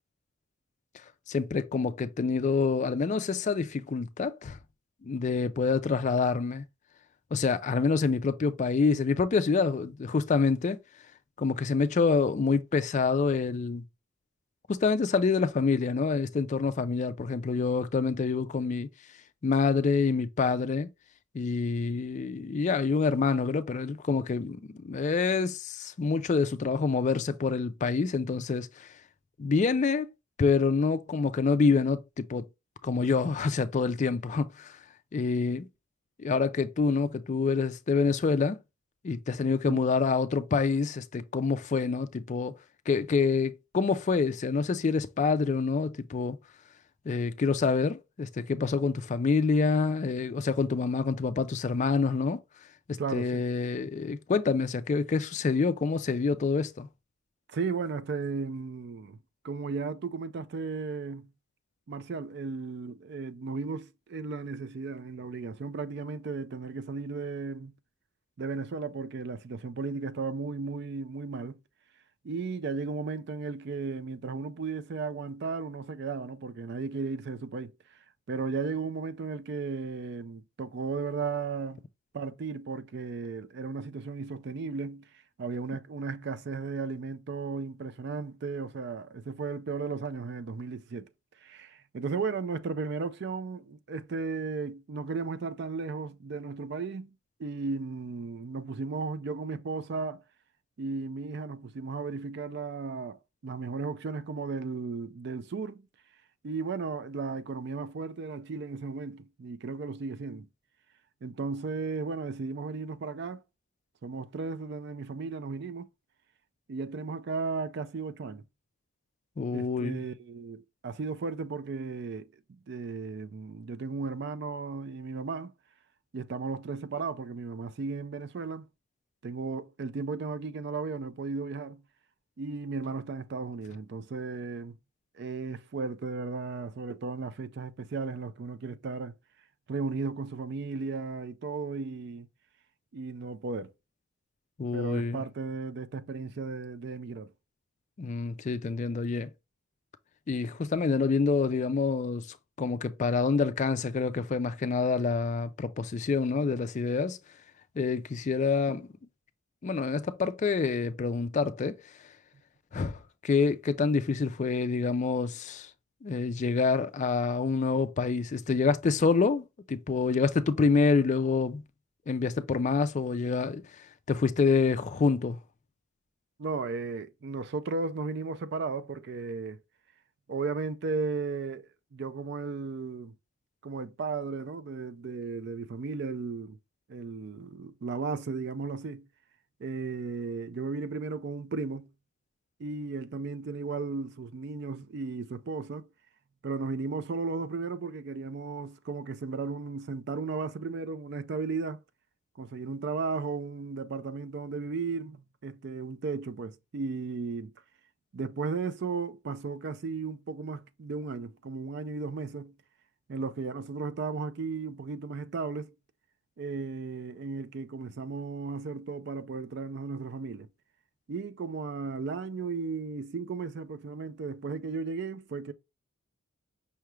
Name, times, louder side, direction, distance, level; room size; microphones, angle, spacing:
voice 1, 1.3-4.6 5.0-6.6 7.3-10.8 11.4-13.8 14.7-18.9 19.4-20.9 21.3-28.9 29.4-30.1 30.4-32.5 32.8-34.8 35.1-35.7 36.2-38.6 39.0-42.6 42.9-46.4 47.1-52.4 52.9-56.9 119.4-120.0 144.6-145.2 148.0-149.3 150.3-157.2 157.8-158.9 159.6-161.8 162.7-165.7 166.0-171.6 172.1-173.6 174.1-175.4, left 4 dB, 35° left, 0.3 m, -27 dB
voice 2, 53.0-53.4 57.5-59.2 59.4-61.3 61.9-67.7 68.4-71.6 72.2-77.7 78.3-81.8 82.1-85.1 85.4-91.0 91.4-97.1 97.4-100.2 100.8-105.8 106.4-110.5 111.2-113.4 114.0-115.9 116.7-118.4 119.5-125.5 126.1-128.7 129.2-131.8 132.4-134.7 135.1-139.1 139.7-142.3 142.9-143.7 144.7-147.3 158.7-158.8 176.4-179.6 180.3-183.1 183.6-186.6 186.9-189.1 189.6-191.9 192.6-195.9 196.4-201.8 202.4-207.5 208.1-212.5 213.1-215.7 216.4-220.5 221.1-225.5, right 4 dB, 55° right, 0.4 m, -35 dB
5.6 x 2.4 x 3.0 m
head